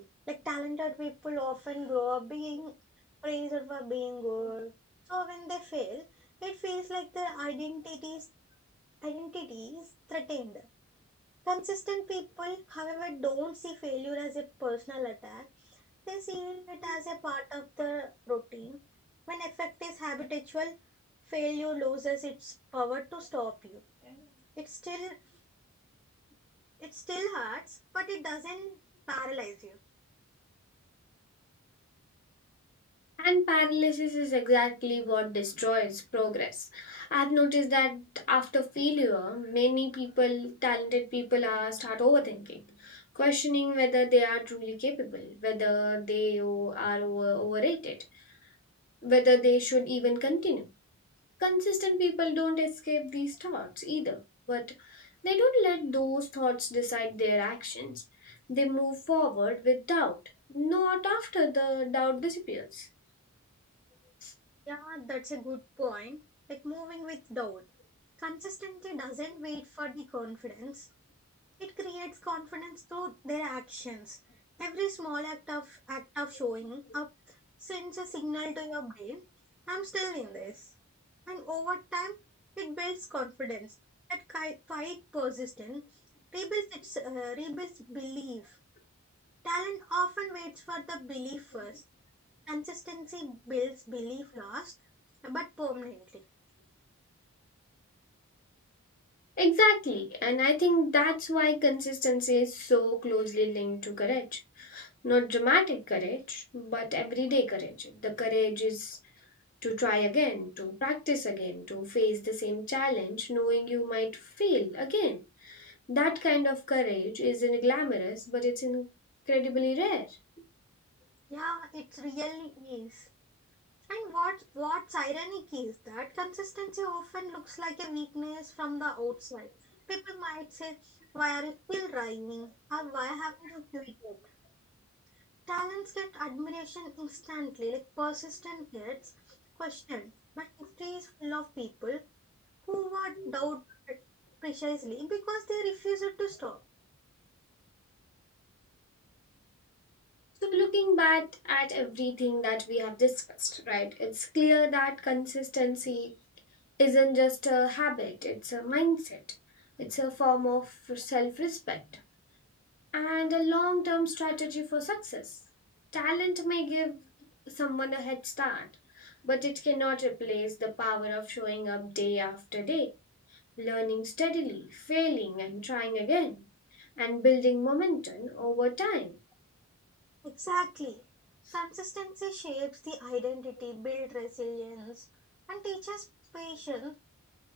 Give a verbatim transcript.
Like talented people often grow up being praised for being good. So when they fail, it feels like their identities identity is threatened. Consistent people, however, don't see failure as a personal attack. They see it as a part of the routine. When effect is habitual, failure loses its power to stop you. It still it still hurts, but it doesn't paralyze you. And paralysis is exactly what destroys progress. I've noticed that after failure, many people, talented people, are start overthinking, questioning whether they are truly capable, whether they o- are over- overrated, whether they should even continue. Consistent people don't escape these thoughts either, but they don't let those thoughts decide their actions. They move forward with doubt, not after the doubt disappears. Yeah, that's a good point. Like moving with doubt. Consistency doesn't wait for the confidence. It creates confidence through their actions. Every small act of act of showing up sends a signal to your brain, I'm still in this. And over time, it builds confidence. That qui- quiet persistence rebuilds its uh, rebuilds belief. Talent often waits for the belief first. Consistency builds belief last, but permanently. Exactly, and I think that's why consistency is so closely linked to courage. Not dramatic courage, but everyday courage. The courage is to try again, to practice again, to face the same challenge, knowing you might fail again. That kind of courage isn't glamorous, but it's incredibly rare. Yeah, it really is. And what what's ironic is that consistency often looks like a weakness from the outside. People might say, "Why are you still driving?" or "Why haven't you quit yet?" Talents get admiration instantly, like persistence gets questioned. But history is full of people who were doubted precisely because they refused to stop. So, looking back at everything that we have discussed, right, it's clear that consistency isn't just a habit, it's a mindset, it's a form of self respect, and a long term strategy for success. Talent may give someone a head start, but it cannot replace the power of showing up day after day, learning steadily, failing, and trying again, and building momentum over time. Exactly. Consistency shapes the identity, build resilience, and teaches patience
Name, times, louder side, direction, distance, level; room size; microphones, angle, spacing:
voice 1, 0.0-2.7 3.2-4.7 5.1-6.1 6.4-8.2 9.0-10.6 11.5-15.7 16.1-18.8 19.3-20.7 21.3-24.3 24.6-25.2 26.8-28.8 29.1-29.8 64.7-66.2 66.5-67.6 68.2-70.9 71.6-74.2 74.6-79.2 79.7-80.7 81.3-82.2 82.6-83.7 84.1-85.8 86.3-88.6 89.4-91.8 92.5-94.7 95.2-96.2 121.3-123.1 123.9-129.5 129.9-134.2 135.5-140.1 140.4-140.5 140.8-142.0 142.7-143.6 143.9-144.0 144.4-146.6 180.2-181.0 181.5-185.0 185.5-186.0 186.3-186.9, equal, 5° right, 0.3 m, -37 dB
voice 2, 33.2-48.0 49.0-50.6 51.4-54.2 54.5-54.7 54.9-60.2 60.5-62.9 64.2-64.3 99.4-109.0 109.6-118.9 119.3-120.1 143.2-143.3 150.4-153.1 153.4-156.1 156.8-159.2 159.8-161.8 162.9-165.2 165.9-166.9 167.6-168.7 169.0-172.9 173.6-176.4 177.0-179.2, left 2 dB, 40° left, 0.7 m, -28 dB
3.4 x 2.1 x 2.3 m
head